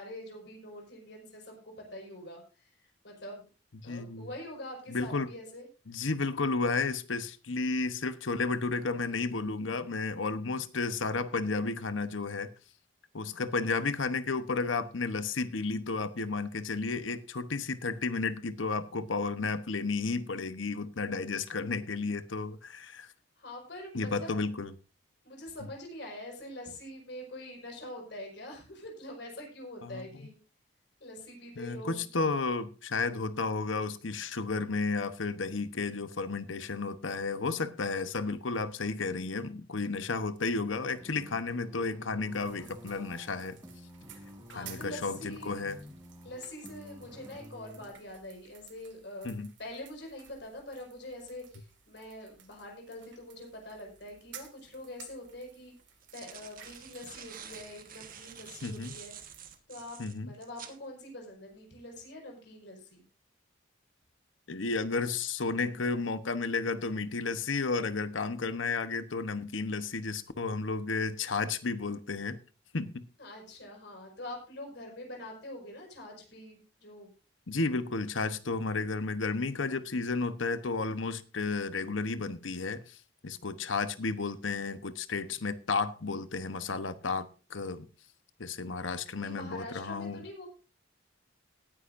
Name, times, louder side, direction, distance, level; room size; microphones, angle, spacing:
voice 1, 0.0-3.5 3.8-5.7 23.4-24.4 25.2-30.3 31.0-32.0 44.5-45.6 46.2-49.3 49.6-55.7 56.1-59.2 59.7-63.0 73.2-77.1 89.1-90.5, left 1 dB, 60° left, 5.1 m, -45 dB
voice 2, 3.8-4.3 4.9-5.3 5.9-12.5 13.1-23.1 23.9-24.7 29.8-30.0 31.6-43.6 44.6-45.8 49.2-49.5 58.6-58.9 60.0-60.3 64.5-72.4 72.7-73.0 77.5-83.0 83.2-87.9 88.4-90.2, left 4 dB, 85° left, 1.0 m, -32 dB
sound 1, 40.9-47.9, equal, 15° right, 2.1 m, -50 dB
sound 2, 42.3-59.6, right 9 dB, 70° right, 1.9 m, -56 dB
sound 3, 54.7-54.8 55.8-60.8, right 8 dB, 50° right, 1.4 m, -48 dB
19.0 x 9.9 x 2.6 m
head